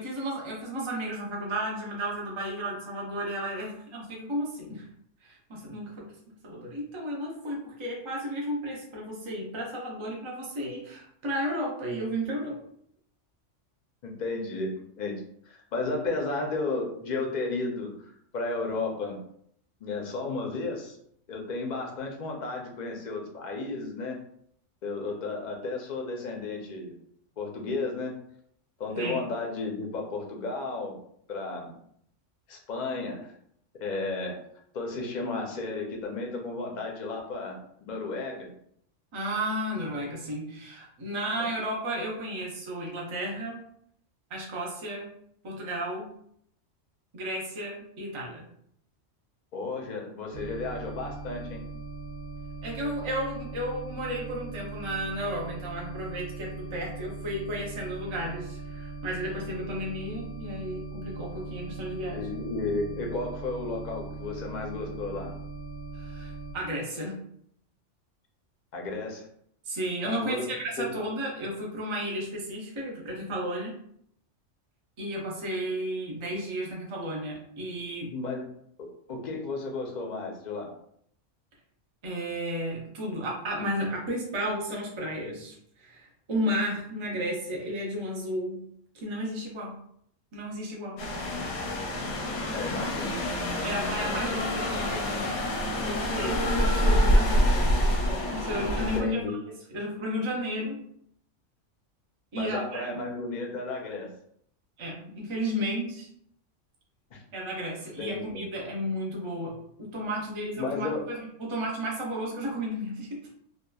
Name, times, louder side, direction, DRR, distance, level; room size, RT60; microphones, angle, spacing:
voice 1, 0.0-4.9 5.2-12.6 29.0-29.2 39.1-43.6 44.3-45.1 45.4-46.1 47.1-48.5 52.6-62.4 65.9-67.2 69.7-73.7 75.0-78.1 82.0-88.7 88.9-89.8 90.3-91.0 93.6-95.4 95.8-97.5 98.3-100.8 102.3-103.0 104.8-106.1 107.3-113.2, equal, 40° right, -2 dB, 0.4 m, -33 dB
voice 2, 14.0-19.2 19.8-21.0 21.3-24.2 24.8-26.9 27.4-28.1 28.8-31.0 31.3-31.7 32.5-33.3 33.8-34.4 34.7-38.5 41.4-41.5 49.5-51.6 62.1-65.3 68.7-69.3 70.0-70.5 70.8-70.9 78.1-78.5 78.8-80.7 92.5-93.2 98.8-99.3 102.4-104.1 107.1-107.2 108.0-108.4 110.6-111.1, left 3 dB, 55° left, 1 dB, 0.5 m, -33 dB
sound 1, 50.3-66.5, right 3 dB, 75° right, 0.9 m, -40 dB
sound 2, 91.0-99.0, equal, 85° left, 1.0 m, -26 dB
2.9 x 2.3 x 2.2 m, 0.68 s
omnidirectional pair, 1.3 m